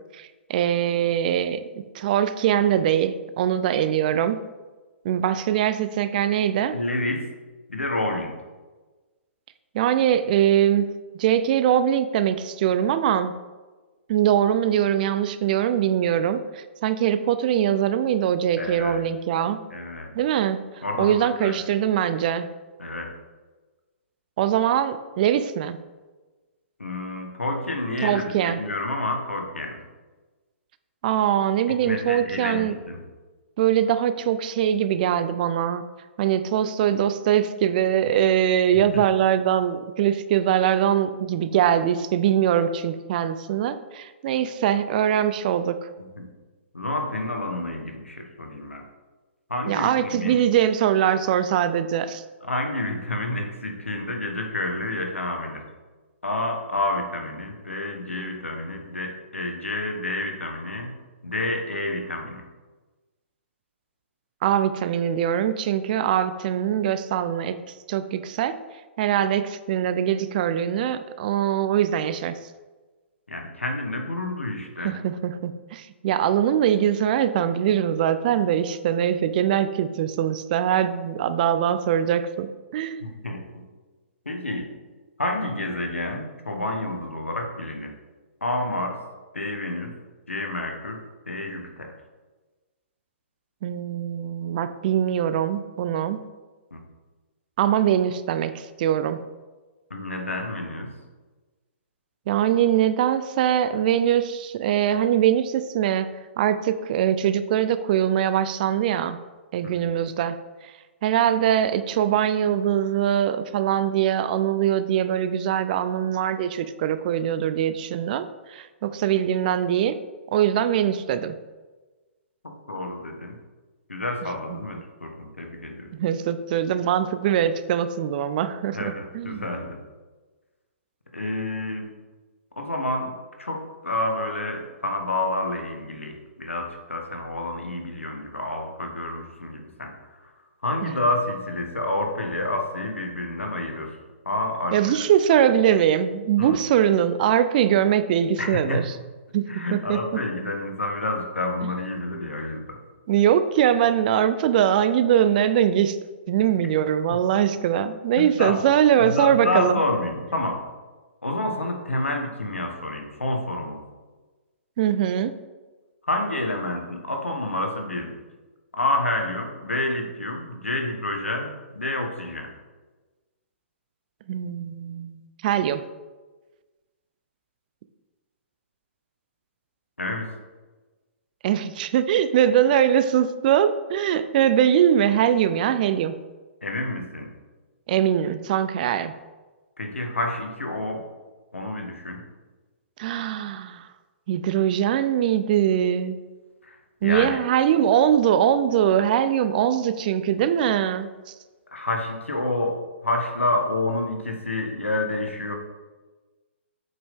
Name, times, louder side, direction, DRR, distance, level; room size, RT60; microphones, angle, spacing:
voice 1, 0.1-4.4 5.0-6.8 9.7-10.9 11.2-13.3 14.1-19.6 20.2-20.6 21.0-22.5 24.4-25.8 28.0-28.6 31.0-32.7 33.6-35.8 36.2-45.8 49.7-52.2 64.4-67.6 67.9-68.5 69.0-72.3 74.8-83.1 93.6-96.2 97.6-99.2 102.3-106.1 106.4-109.2 109.5-110.4 111.0-120.0 120.3-121.4 124.5-124.6 126.0-129.4 140.8-140.9 144.7-148.8 149.3-150.0 153.1-156.0 156.3-159.8 164.8-165.3 174.3-175.8 181.4-186.1 187.9-189.1 193.0-193.9 194.3-196.2 197.0-201.1, right 10 dB, 45° right, 13 dB, 0.4 m, -22 dB
voice 2, 6.7-7.3 7.7-8.4 18.6-19.1 19.7-20.1 20.8-21.6 22.8-23.1 26.8-29.8 31.7-33.0 38.7-39.0 46.0-46.3 46.7-48.8 49.5-50.4 52.4-55.7 56.2-60.9 61.2-62.4 73.3-75.0 83.0-83.6 84.2-84.7 85.2-87.9 88.4-89.0 89.3-89.9 90.3-91.9 96.7-96.8 99.9-100.9 109.6-110.0 122.4-123.4 123.9-126.0 128.7-129.8 131.1-131.9 132.6-140.3 140.6-144.0 144.2-144.9 146.4-146.6 148.4-148.9 149.5-152.8 158.2-158.6 159.0-160.6 161.2-163.8 166.0-168.2 168.7-172.5 180.0-180.3 186.6-187.3 189.8-191.1 191.5-192.2 196.6-197.4 201.7-205.5, left 2 dB, 90° left, 3 dB, 1.3 m, -29 dB
8.0 x 5.1 x 3.6 m, 1.3 s
figure-of-eight pair, 125°, 7 cm